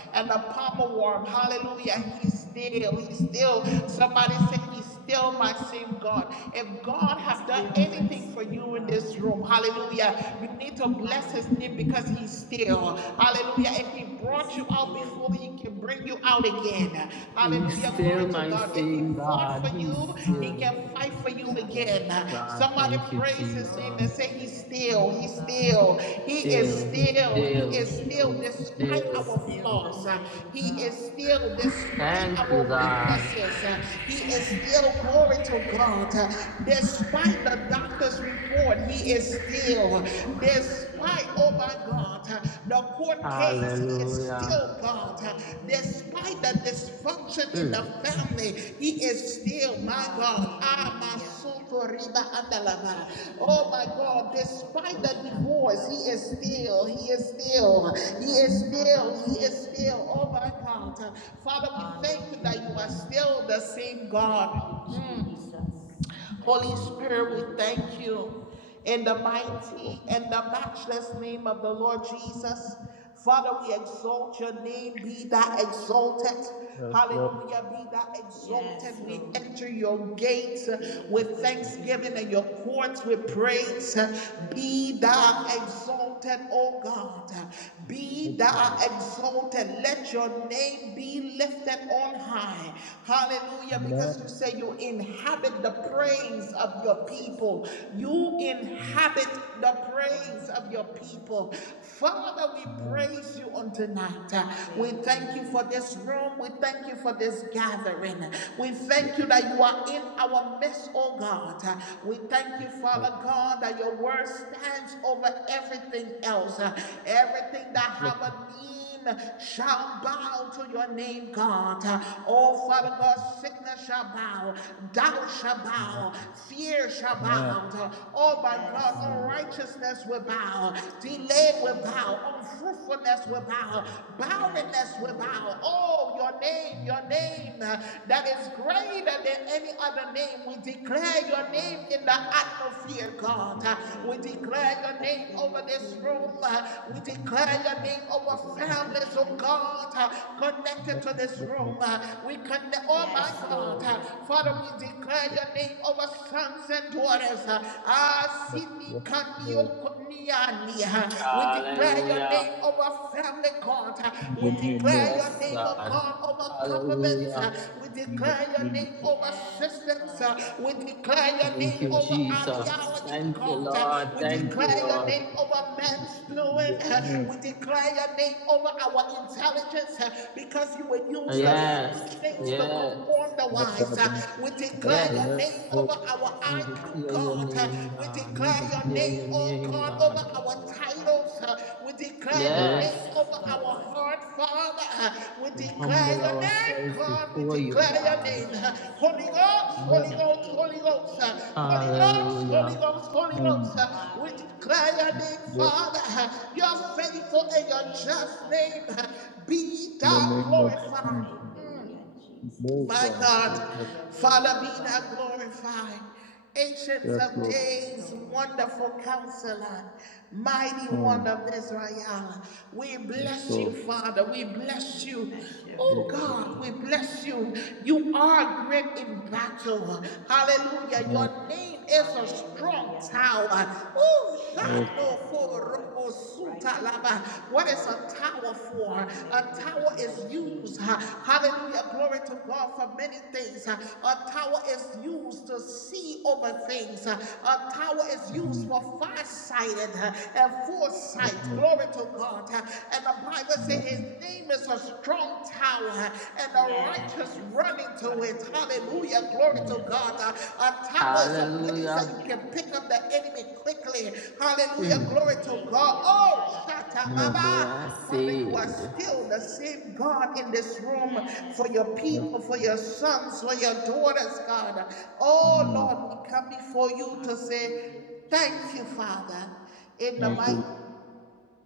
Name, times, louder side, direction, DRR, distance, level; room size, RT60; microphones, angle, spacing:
voice 1, 0.1-2.0 2.6-3.0 3.3-3.6 4.0-4.4 5.1-6.2 6.5-10.1 10.6-12.3 12.6-12.9 13.2-14.4 14.7-15.5 15.9-17.1 17.4-19.0 19.3-19.4 19.8-20.0 20.4-22.4 22.8-22.9 23.2-26.7 26.9-27.5 27.7-28.5 28.9-30.2 30.5-30.9 31.2-31.7 32.0-32.7 33.1-33.8 34.1-36.3 36.6-36.8 37.1-39.2 39.5-40.6 41.0-42.4 42.7-43.6 44.5-45.3 45.7-45.8 46.1-46.7 47.0-48.5 48.8-49.2 49.5-51.2 51.4-54.4 54.8-61.1 61.5-61.7 62.0-62.2 62.4-64.5 64.9-65.2 66.5-68.2 68.9-69.5 70.1-72.0 72.4-72.5 73.3-73.8 74.0-76.3 76.9-77.6 77.9-78.0 78.5-79.2 79.6-80.8 81.1-84.1 84.6-85.6 85.9-87.0 87.3-87.4 87.9-88.9 89.2-92.6 93.1-95.4 95.9-97.6 97.9-99.2 99.6-100.2 100.5-100.8 101.3-101.4 102.0-102.5 102.9-103.1 103.4-111.7 112.0-114.2 114.6-116.7 117.1-117.4 117.7-118.3 118.8-119.1 119.4-120.4 120.7-122.0 122.3-123.2 123.7-124.5 124.9-126.1 126.5-127.9 128.1-129.4 129.8-130.7 131.0-133.8 134.2-134.8 135.2-137.3 137.6-137.8 138.1-143.7 144.0-144.2 144.5-145.8 146.0-146.6 147.3-150.1 150.4-150.7 151.0-152.0 152.2-152.6 152.9-154.0 154.3-156.1 156.3-157.6 157.8-158.3 158.5-158.6 159.1-159.6 160.3-161.5 161.8-163.3 163.6-163.9 164.4-164.5 164.8-167.1 167.4-167.5 168.0-169.3 170.2-170.8 171.0-172.0 172.3-173.0 173.4-173.8 174.1-174.2 174.5-176.0 176.3-177.0 177.3-177.4 177.7-179.0 179.4-180.1 180.5-181.6 182.2-182.3 182.6-184.1 184.4-186.6 187.1-187.7 188.4-190.1 190.4-191.5 191.8-191.9 192.2-195.1 195.4-197.2 197.7-198.7 199.0-201.3 201.7-202.2 202.5-203.9 204.2-204.3 204.7-206.3 206.6-208.2 208.5-208.7 209.5-211.2 211.7-211.8 212.9-213.5 214.2-215.9 216.6-217.8 218.3-219.8 220.3-222.3 222.8-223.4 223.9-225.2 225.8-230.0 230.3-232.3 232.6-232.8 233.1-233.6 233.9-234.2 234.6-236.1 236.4-237.2 237.5-237.9 238.2-239.0 239.3-240.5 240.8-241.0 241.3-242.2 242.5-242.7 243.0-243.1 243.3-243.8 244.0-244.8 245.0-245.2 245.5-245.6 245.9-247.2 247.4-249.2 249.5-250.9 251.1-252.6 252.9-253.0 253.3-254.0 254.2-254.8 255.0-255.3 255.6-256.1 256.4-257.3 257.5-257.7 258.0-260.3 260.6-261.3 261.6-261.7 262.0-262.4 262.9-263.2 263.9-264.1 264.4-266.4 266.7-267.6 268.5-268.7 269.0-271.2 271.6-272.2 272.5-274.8 275.2-275.9 276.3-276.4 276.7-277.7 278.3-279.4 280.0-280.5, right 4 dB, 40° right, 7 dB, 1.5 m, -26 dB
voice 2, 2.0-2.4 2.7-3.3 3.6-3.8 4.3-4.5 6.1-6.2 7.0-7.1 7.7-8.1 8.9-9.3 10.7-11.0 11.5-12.2 12.7-12.8 13.6-13.7 14.5-14.6 15.3-15.4 16.0-16.1 16.7-16.9 17.6-18.1 19.9-20.5 21.5-21.6 21.9-22.0 24.0-24.1 24.9-25.1 25.4-25.8 26.6-26.8 27.3-27.6 27.9-28.1 28.8-28.9 29.7-30.0 30.6-30.8 31.6-31.7 32.0-32.1 32.8-33.2 34.5-34.6 37.2-37.3 37.7-37.8 40.3-40.4 41.5-41.6 41.9-42.1 42.4-42.8 43.6-43.7 44.4-44.6 45.8-45.9 46.3-46.5 47.6-47.7 48.1-48.3 49.4-49.5 49.8-49.9 50.4-50.5 50.8-50.9 53.5-53.6 55.0-55.5 56.4-56.7 57.5-57.8 58.5-58.6 59.3-59.4 59.8-60.3 60.8-60.9 61.8-61.9 62.4-63.1 64.9-65.3 65.6-65.7 66.3-66.9 67.8-67.9 69.5-70.1 72.3-72.6 76.8-77.3 88.2-88.4 88.6-88.7 93.7-94.1 98.8-99.0 102.7-103.1 112.9-113.1 118.0-118.1 125.8-126.0 127.2-127.5 129.0-129.3 133.8-133.9 136.8-136.9 137.2-137.3 143.3-143.7 147.1-147.3 147.8-147.9 148.7-148.8 150.9-151.0 151.4-151.7 154.4-154.5 158.9-159.0 159.4-159.7 164.2-165.1 168.1-168.9 171.8-172.0 172.6-172.7 174.2-174.5 175.0-175.1 176.5-177.3 181.3-181.7 183.6-184.2 184.8-185.4 185.7-185.9 188.7-189.0 192.5-192.9 193.5-193.6 199.8-200.0 203.3-203.7 205.1-205.2 205.5-205.7 210.0-210.7 211.1-211.6 212.4-213.9 217.0-217.5 220.9-221.3 223.2-223.7 225.9-226.0 226.6-226.7 231.1-231.3 234.6-234.9 248.4-248.7 251.2-251.6 253.6-254.1 259.6-259.7 264.9-265.2 267.0-267.3 272.1-272.2 272.6-272.7 275.4-275.9 280.2-280.6, left 3 dB, 35° left, 13 dB, 0.5 m, -30 dB
voice 3, 2.7-3.3 3.7-4.1 7.2-7.3 7.5-8.0 8.4-9.2 11.0-11.7 14.2-14.4 14.8-15.3 17.7-18.2 18.7-19.1 20.2-21.7 23.6-25.7 26.2-26.3 26.6-27.4 28.0-28.3 29.0-29.1 29.5-31.0 32.7-32.9 33.1-33.2 33.5-34.8 37.1-38.3 40.0-40.3 40.9-41.7 42.0-42.1 44.8-46.4 49.9-51.5 52.9-56.2 58.0-58.3 58.8-60.1 61.7-62.9 64.2-64.4 64.7-65.7 66.4-67.0 67.3-67.4 67.7-67.8 78.3-79.4 80.8-81.0 81.4-81.5 81.8-82.0 83.7-83.8 84.4-84.8 85.1-85.3 87.8-88.3 95.9-96.5 97.2-97.3 97.8-98.3 100.1-101.3 104.4-105.5 128.2-129.6 131.0-131.9 134.1-134.6 135.0-135.5 141.4-141.8 142.2-142.3 143.4-144.8 145.3-146.4 148.4-149.5 152.9-154.0 164.4-164.8 165.1-165.9 169.0-169.6 170.0-170.5 172.0-173.4 175.4-176.0 176.3-177.0 181.5-181.9 182.2-182.8 185.9-186.4 186.7-187.2 189.6-191.4 192.5-192.9 193.3-193.9 195.5-196.0 196.8-196.9 198.4-202.0 202.3-202.7 203.9-205.1 206.5-208.8 211.0-212.8 213.1-215.1 217.5-217.6 217.9-218.4 224.9-225.0 225.3-226.6 227.3-227.4 230.9-231.2 231.4-231.5 231.9-233.0 234.5-235.9 236.3-237.9 238.9-241.1 256.5-257.5 258.0-259.1 259.6-259.8 260.1-260.4 261.2-261.9 262.2-262.4 265.3-266.6 266.9-268.6 268.9-269.5 271.1-272.0 277.1-277.3 277.6-278.0 278.3-278.6 280.2-280.6, left 2 dB, 65° left, 4 dB, 2.6 m, -41 dB
voice 4, 17.4-20.0 20.2-20.5 21.7-21.9 22.3-24.0 26.4-27.1 27.3-27.9 28.2-28.4 28.8-29.2 32.0-33.3 43.2-44.6 47.5-47.8 161.2-162.4 165.0-165.2 165.5-166.0 166.5-167.5 171.5-172.7 173.0-175.1 181.3-181.9 182.4-182.9 184.9-185.1 186.5-190.0 192.3-192.9 195.6-198.3 201.6-202.7 261.0-262.1 264.8-265.1 267.1-268.9, right 1 dB, 5° right, 7 dB, 0.9 m, -30 dB
sound 1, 31.2-40.7, equal, 15° left, 6.0 m, -36 dB
29.0 x 17.0 x 8.4 m, 2.4 s
head